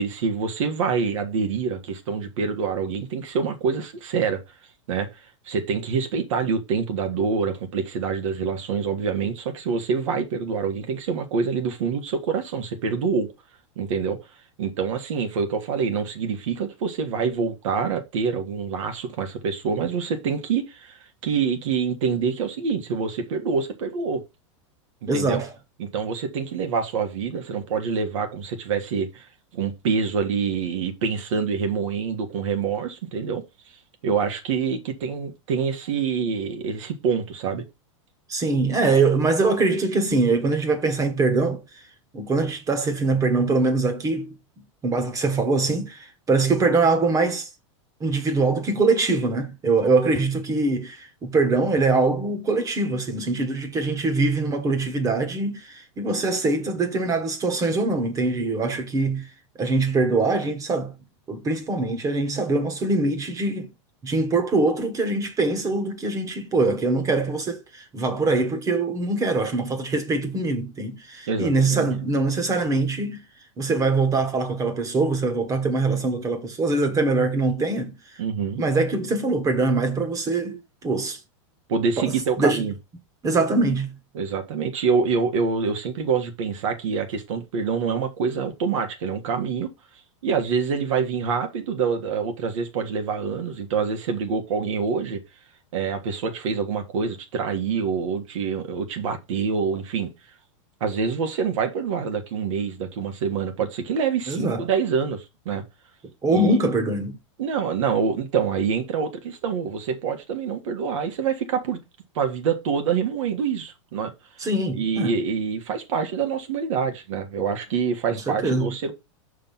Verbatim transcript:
E se você vai aderir à questão de perdoar alguém, tem que ser uma coisa sincera, né? Você tem que respeitar ali o tempo da dor, a complexidade das relações, obviamente. Só que se você vai perdoar alguém, tem que ser uma coisa ali do fundo do seu coração. Você perdoou, entendeu? Então, assim, foi o que eu falei. Não significa que você vai voltar a ter algum laço com essa pessoa, mas você tem que, que, que entender que é o seguinte: se você perdoou, você perdoou. Entendeu? Exato. Então você tem que levar a sua vida, você não pode levar como se você tivesse com um peso ali e pensando e remoendo com remorso, entendeu? Eu acho que, que tem, tem esse, esse ponto, sabe? Sim, é, eu- mas eu acredito que assim, eh, quando a gente vai pensar em perdão, ou quando a gente está se referindo a perdão, pelo menos aqui, com base no que você falou, assim, parece que o perdão é algo mais individual do que coletivo, né? Eu, eu acredito que o perdão, ele é algo coletivo, assim, no sentido de que a gente vive numa coletividade e você aceita determinadas situações ou não, entende? Eu acho que a gente perdoar, a gente sabe, principalmente a gente saber o nosso limite de, de impor pro outro o que a gente pensa ou do que a gente, pô, aqui eu não quero que você vá por aí porque eu não quero, eu acho uma falta de respeito comigo, entende? E necessari- Exatamente. não necessariamente você vai voltar a falar com aquela pessoa, você vai voltar a ter uma relação com aquela pessoa, às vezes até melhor que não tenha, Uhum. mas é aquilo que você falou, perdão é mais para você, pô, s- Poder seguir teu deixa... caminho. Exatamente. Exatamente. Eu, eu, eu, eu sempre gosto de pensar que a questão do perdão não é uma coisa automática, ele é um caminho. E às vezes ele vai vir rápido, da- da- outras vezes pode levar anos. Então, às vezes você brigou com alguém hoje, é, a pessoa te fez alguma coisa, te traiu, ou te, ou te bateu, ou enfim. Às vezes você não vai perdoar daqui um mês, daqui uma semana. Pode ser que leve cinco, Exato. dez anos, né? Ou E nunca perdoe, né? não, não, então aí entra outra questão. Você pode também não perdoar e você vai ficar por a vida toda remoendo isso, né? Sim, é, E, e faz parte da nossa humanidade, né? Eu acho que com faz parte do certeza. ser.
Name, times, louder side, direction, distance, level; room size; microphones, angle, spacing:
voice 1, 0.0-4.4 4.9-13.3 13.7-14.2 14.6-21.0 21.2-24.2 25.0-25.4 25.8-29.3 29.5-33.4 34.0-37.6 71.3-71.9 78.2-78.6 81.7-82.7 84.1-89.7 90.2-95.2 95.7-100.1 100.8-105.6 106.3-106.5 107.4-111.8 112.1-114.1 114.8-118.9, right 6 dB, 75° right, 1.6 m, -26 dB
voice 2, 25.1-25.5 38.3-41.8 42.1-44.4 44.8-47.5 48.0-59.3 59.6-60.9 61.3-63.7 64.0-73.2 73.6-78.0 78.6-81.2 82.0-82.7 83.2-84.0 104.3-104.6 106.2-107.2 114.4-115.2 118.1-118.7, right 3 dB, 20° right, 1.4 m, -23 dB
5.8 x 3.7 x 5.4 m
supercardioid pair, 135°, 16 cm